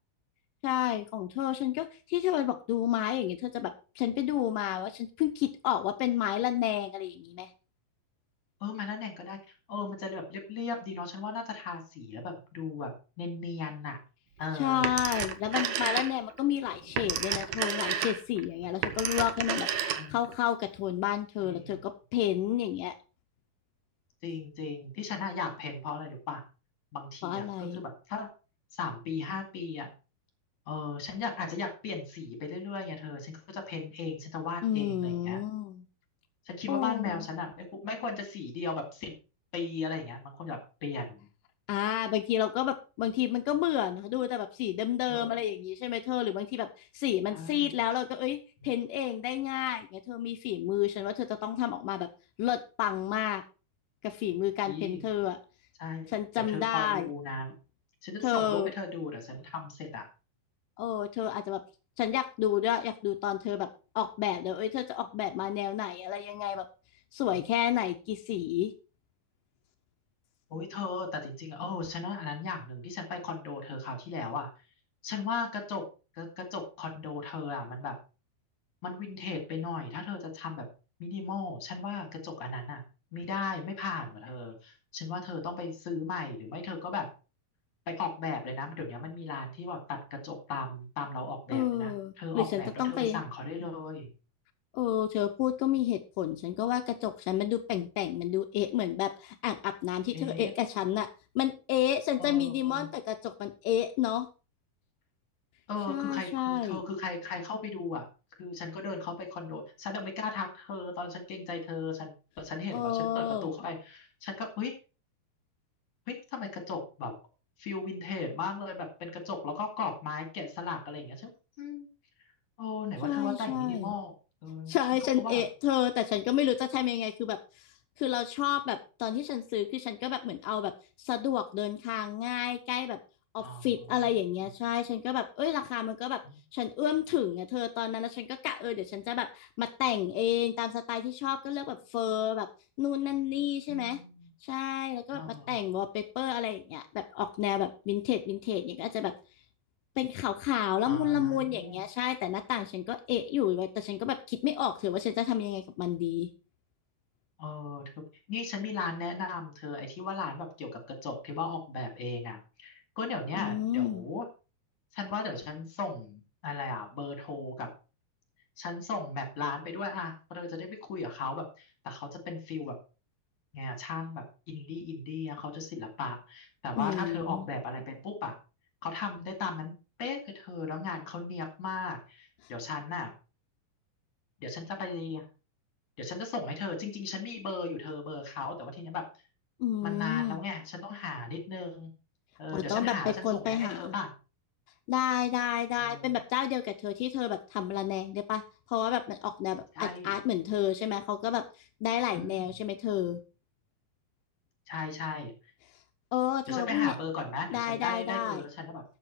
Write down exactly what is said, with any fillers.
ใช่ของเธอฉันก็ที่เธอบอกดูไม้อย่างเงี้ยเธอจะแบบฉันไปดูมาว่าฉันเพิ่งคิดออกว่าเป็นไม้ระแนงอะไรอย่างนี้ไหมเออมาแล้วแดงก็ได้เออมันจะแบบเรียบๆดีเนาะฉันว่าน่าจะทาสีแล้วแบบดูแบบเนียนๆน่ะเออใช่แล้วมันไม้ระแนงมันก็มีหลายเฉดเลยนะเธอหลายเฉดสีอย่างเงี้ยแล้วเธอก็เลือกให้มันแบบเข้าเข้ากับโทนบ้านเธอแล้วเธอก็เพ้นท์อย่างเงี้ยจริงจริงที่ฉันอะอยากเพ้นเพราะอะไรหรือปะบางทีอะเพราะอะไรก็คือแบบถ้าสามปีห้าปีอะเออฉันอยากอาจจะอยากเปลี่ยนสีไปเรื่อยๆไงเธอฉันก็จะเพ้นเองฉันจะวาดอืเองอะไรอย่างเงี้ยมฉันคิดโอ้ ว่าบ้านแมวฉันอะไม่ไม่ควรจะสีเดียวแบบสิบปีอะไรอย่างเงี้ยมันควรแบบเปลี่ยนอ่าบางทีเราก็แบบบางทีมันก็เบื่อนะดูแต่แบบสีเดิมๆอะไรอย่างนี้ใช่ไหมเธอหรือบางทีแบบสีมันใช่ซีดแล้วเราก็เอ้ยเพ้นเองได้ง่ายอย่างเงี้ยเธอมีฝีมือฉันว่าเธอจะต้องทำออกมาแบบเลิศปังมากกับฝีมือการที่เพ้นเธออะใช่ฉันเดี๋ยวเธจำได้อคอยดูนะฉันจะเธส่งรูปให้เธออดูเดี๋ยวฉันทำเสร็จอะเออเธออาจจะแบบฉันอยากดูด้วยอยากดูตอนเธอแบบออกแบบเดี๋ยวเอ้ยเธอจะออกแบบมาแนวไหนอะไรยังไงแบบสวยแค่ไหนกี่สีโอ้ยเธอแต่จริงๆอะโอ้ฉันว่าอันนั้นอย่างหนึ่งที่ฉันไปคอนโดเธอคราวที่แล้วอะฉันว่ากระจกกระกระจกคอนโดเธออะมันแบบมันวินเทจไปหน่อยถ้าเธอจะทำแบบมินิมอลฉันว่ากระจกอันนั้นอะไม่ได้ไม่ผ่านเหมือนเธอฉันว่าเธอต้องไปซื้อใหม่หรือไม่เธอก็แบบไปออกแบบเลยนะเดี๋ยวนี้มันมีร้านที่แบบตัดกระจกตามตามเราออกเออแบบเลยนะเธอหรือออกแบบแล้วฉันจะต้องไป เธอไปสั่งเขาได้เลยเออเธอพูดก็มีเหตุผลฉันก็ว่ากระจกฉันมันดูแป่งๆมันดูเอ๊ะเหมือนแบบอ่างอาบน้ำที่เธอเอ๊ะเอ๊ะกับฉันน่ะมันเอ๊ะฉันเอจะมีดีมอนแต่อกระจกมันเอ๊ะเนาะเออใช่คือใครใช่คือเธอคือใครใครเข้าไปดูอ่ะคือฉันก็เดินเข้าไปคอนโดฉันยังไม่กล้าทักเธอตอนฉันเกรงใจเธอฉันฉันเห็เอนแบบฉันเปิดประตูอเข้าไปฉันก็เฮ้ยเฮ้ยทำไมกระจกแบบฟิลวินเทจมากเลยแบบเป็นกระจกแล้วก็กรอบไม้แกะสลักอะไรอย่างเงี้ยฉันอืมโอ้ไหนว่าใช่เธอว่าแต่งใช่มินิมอลเออใช่ฉันก็ว่าฉันเอะเธอแต่ฉันก็ไม่รู้จะทำยังไงคือแบบคือเราชอบแบบตอนที่ฉันซื้อคือฉันก็แบบเหมือนเอาแบบสะดวกเดินทางง่ายใกล้แบบอออ๋ฟฟิศอะไรออย่างเงี้ยใช่ฉันก็แบบเอ้ยราคามันก็แบบฉันเอื้อมถึงอะเธอตอนนั้นแล้วฉันก็กะเออเดี๋ยวฉันจะแบบมาแต่งเองตามสไตล์ที่ชอบก็เลือกแบบเฟอร์แบบนู่นนั่นนี่ใช่ไหมอืมใช่แล้วก็อ๋อแบบมาแต่งวอลเปเปอร์อะไรอย่างเงี้ยแบบออกแนวแบบวินเทจวินเทจอย่างเงี้ยก็อาจจะแบบเป็นขาวๆละอ่มุนละมุนาอย่างเงี้ยใช่แต่หน้าต่างฉันก็เอะอยู่ไว้แต่ฉันก็แบบคิดไม่ออกเถอะว่าฉันจะทำยังไงกับมันดีเออเธอนี่ฉันมีร้านแนะนำเธอไอ้ที่ว่าร้านแบบเกี่ยวกับกระจกที่ว่าออกแบบเองอ่ะก็เดี๋ยวเนี้อืยเดี๋ยว มฉันว่าเดี๋ยวฉันส่งอะไรอ่ะเบอร์โทรกับฉันส่งแบบร้านไปด้วยอ่ะเพราะเราจะได้ไปคุยกับเขาแบบแต่เขาจะเป็นฟิลแบบไงอ่ะช่างแบบอินดี้อินดี้อะเขาจะศิลปะแต่อืว่าถ้าเธอออกแบบมอะไรไปปุ๊บอ่ะเขาทำได้ตามนั้นเป๊ะเลยเธอแล้วงานเขาเนียบมากเดี๋ยวฉันน่ะเดี๋ยวฉันจะไปเดี๋ยวฉันจะส่งให้เธอจริงๆฉันมีเบอร์อยู่เธอเบอร์เขาแต่ว่าทีนี้แบบอืมันนานแล้วไงมฉันต้องหานิดนึงเออโอ้ยเดี๋ยวฉันหาต้องแบบไปฉันส่งไปให้คนไปหา เธอป่ะ ได้ได้ได้เอเป็นแบบอเจ้าเดียวกับเธอที่เธอแบบทำระแนงได้ปะเพราะว่าแบบมันออกแนวแบบอาใช่ร์ตอาร์ตเหมือนเธอใช่ไหมเขาก็แบบได้หลายอืแนวใช่ไหมมเธอใช่ใช่เออเธเดี๋ยวฉันไปอพรุ่งเนี้ยหาเบอร์ก่อนนะเดี๋ได้ยวฉันได้ได้ได้ได้เบอร์แล้วฉันก็แบบ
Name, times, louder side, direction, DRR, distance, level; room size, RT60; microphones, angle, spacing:
voice 1, 0.6-7.5 14.6-22.9 27.2-27.8 34.6-35.9 36.7-37.2 41.7-48.4 48.6-52.1 52.4-53.4 54.0-55.4 56.1-57.1 58.2-58.7 60.8-61.6 62.0-63.7 64.0-66.7 67.1-68.7 91.5-93.2 94.7-101.1 101.4-104.3 105.9-106.8 112.7-113.5 123.0-123.9 124.7-130.7 131.0-133.0 133.3-136.2 136.5-142.5 142.8-144.0 144.4-149.1 150.0-156.3 163.3-164.0 176.8-177.5 189.6-190.4 192.5-193.9 194.9-198.4 198.7-201.5 201.8-203.2 206.1-206.9 207.5-208.4, left 12 dB, 75° left, 5 dB, 2.1 m, -30 dB
voice 2, 8.6-14.0 14.4-14.9 20.0-20.2 21.4-21.8 24.2-26.4 26.9-28.3 28.7-29.9 30.7-35.4 36.5-39.1 39.5-41.2 45.1-45.4 47.3-47.7 48.6-48.7 54.7-55.0 55.8-56.1 56.5-57.6 58.0-60.1 67.3-67.5 70.5-74.5 75.0-75.8 76.1-77.9 78.8-80.7 81.0-82.8 83.1-87.1 87.9-94.1 100.1-100.5 102.2-102.9 105.7-108.1 108.4-114.8 116.1-117.1 117.6-121.3 121.6-121.9 122.6-124.1 124.4-125.4 133.4-133.7 134.0-134.1 136.3-136.4 143.7-144.3 145.1-145.6 150.9-151.8 157.4-157.8 158.3-164.3 164.9-167.7 168.6-172.8 173.5-178.4 178.8-183.1 184.4-185.3 186.0-189.0 189.8-191.9 192.4-194.1 195.8-196.1 199.8-200.2 202.1-202.5 204.7-205.3 206.5-208.8, left 4 dB, 55° left, 5 dB, 3.5 m, -37 dB
Telephone, 14.8-16.4 16.7-20.3, right 8 dB, 70° right, 1.9 m, -31 dB
13.0 x 7.6 x 4.5 m, 0.33 s
omnidirectional pair, 4.3 m